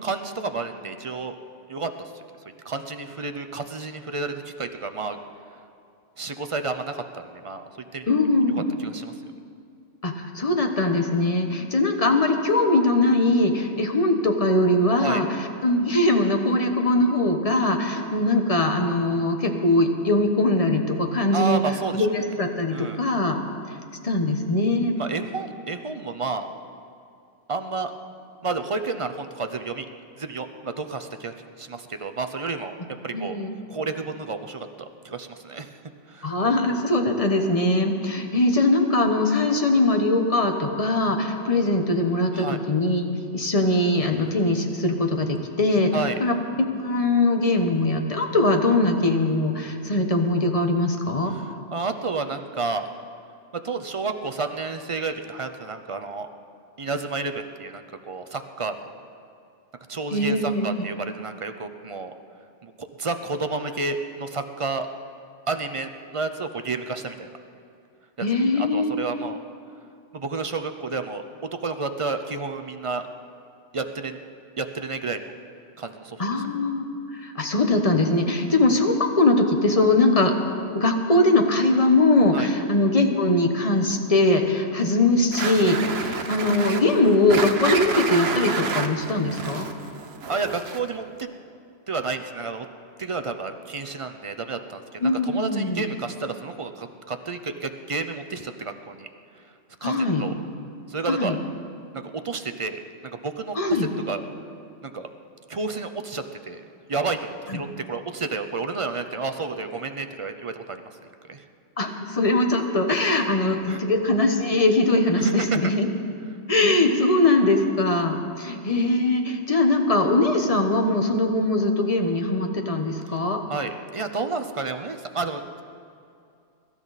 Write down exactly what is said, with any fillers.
漢字とかもあるんで一応よかったっすよ。そういって漢字に触れる活字に触れられる機会とかまあよん、ごさいであんまなかったんで、まあそういった意味うんでよかった気がしますよ。あ、そうだったんですね。じゃ、なんかあんまり興味のない絵本とかよりは、はい。そのゲームの攻略本の方が、もうなんかあの、結構読み込んだりとか、漢字ああ、もま、そうでしょうね。覚えやすかったりとうん。かしたんですね。ま、絵本絵本もまあ、あんま、ま、でも保育園のある本とかは全部読み全部よま、読破した気がしますけど、まあ、それよりもやっぱりえこう、え。攻略本の方が面白かった気がしますね。ああ、そうだったですね。ええ、じゃあなんかあの、最初にマリオカートがプレゼントでもらったはい。時に、一緒にあの、手にすることができて、はい。からポケモンのゲームもやって、あとはどんなゲームをされた思い出がありますか？ああとはなんか、ま、当時小学校さんねん生ぐらいの時に流行ってたなんかあの、稲妻イレブンっていうなんかこうサッカーの、なんか超次元サッカーって呼ばれてなんかよくもう、もうこザ子供向けのサッカーアニメのやつをこうゲーム化したみたいなやえつで、あとはそれはもう、え。ま、僕の小学校ではもう男の子だったら基本みんなやってるやってるねぐらいの感じのソフあトですよ。あ、あ、そうだったんですね。でも小学校の時って、そうなんか、学校での会話も、はい。あの、言語に関して弾むし、あの、ゲームを学校で持ってってやったりとかもしたんですか？あ、いや、学校に持ってってはないんですね。あの、持ってくのは多分禁止なんでダメだったんですけど、なんかうん友達にゲーム貸したらその子がか勝手にゲゲーム持ってきちゃって学校に、カセットを。はい。それがなんかはい。なんか落としてて、なんか僕のカはい。セットがなんか教室に落ちちゃってて、やばいと思って拾って「これ落ちてたよ、これ俺のだよね」って「ああ、そうだよ、ごめんね」って言われ言われたことありますね、いっかい。あ、それもちょっと、あの、とても悲しい、ひどい話ですね。そうなんですか。へえ、じゃあなんかお姉さんはもうその後もずっとゲームにハマってたんですか？はい。いや、どうなんすかね、お姉さんあ、でも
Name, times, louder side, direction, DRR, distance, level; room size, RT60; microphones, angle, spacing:
voice 1, 0.0-1.4 1.7-2.2 2.6-5.2 6.2-7.6 7.9-8.1 8.5-9.2 15.0-15.2 21.3-22.3 22.7-23.0 25.0-26.5 27.5-27.9 28.4-29.9 30.2-32.7 33.0-33.4 33.7-35.8 36.1-36.4 42.3-42.6 45.9-46.2 51.3-52.9 53.6-56.3 56.8-58.9 59.9-62.1 62.6-64.9 65.5-67.3 68.5-69.4 70.1-73.1 73.7-74.2 74.6-75.2 75.8-76.2 82.3-82.5 90.3-91.3 91.9-92.7 93.0-99.1 99.4-99.5 99.8-99.9 100.2-100.3 100.9-101.4 101.9-104.2 104.8-105.1 105.5-106.6 106.9-110.8 111.3-111.4 113.1-113.3 113.7-113.8 115.2-115.5 123.1-123.2 123.5-125.6, right 4 dB, 35° right, 8 dB, 0.6 m, -31 dB
voice 2, 8.1-8.7 10.0-15.3 15.6-21.6 21.9-23.4 24.0-24.9 33.1-33.5 36.2-45.9 46.2-46.4 46.7-51.3 60.1-60.9 68.2-68.9 76.2-76.8 77.1-80.3 80.7-89.7 95.0-95.8 99.8-100.2 101.1-101.4 103.5-103.9 107.5-107.6 111.8-115.9 116.5-123.4, left 2 dB, 30° left, 4 dB, 1.2 m, -21 dB
sound 1, 85.3-91.0, right 5 dB, 60° right, 1.1 m, -29 dB
23.0 x 12.5 x 4.1 m, 2.4 s
omnidirectional pair, 1.2 m